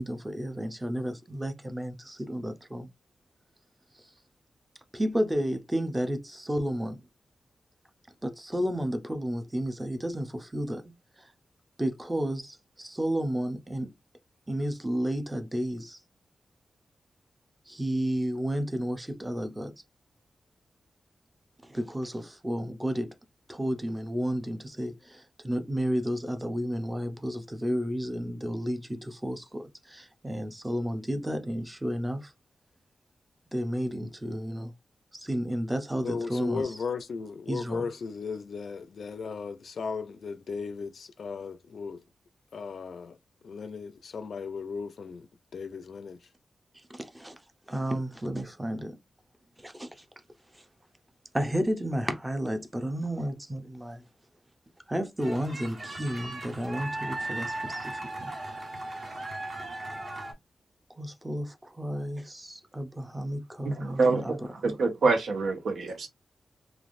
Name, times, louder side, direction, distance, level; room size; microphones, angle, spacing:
voice 1, 0.0-2.9 4.9-7.0 8.2-10.9 11.8-13.9 14.5-16.0 17.7-19.7 21.7-23.1 23.5-32.3 33.5-34.7 35.1-36.8 37.5-37.9 46.9-47.4 47.7-49.0 49.6-49.9 51.3-54.0 54.9-58.3 61.0-64.5, equal, 10° right, 0.6 m, -32 dB
voice 2, 36.0-42.0 42.5-43.2 43.4-45.3 45.5-46.2, left 5 dB, 70° left, 0.5 m, -36 dB
sound 1, 55.2-60.3, right 2 dB, 50° right, 1.4 m, -37 dB
voice 3, 63.6-66.1, right 3 dB, 75° right, 1.0 m, -26 dB
3.3 x 2.4 x 2.5 m
wide cardioid pair, 120°, 0 cm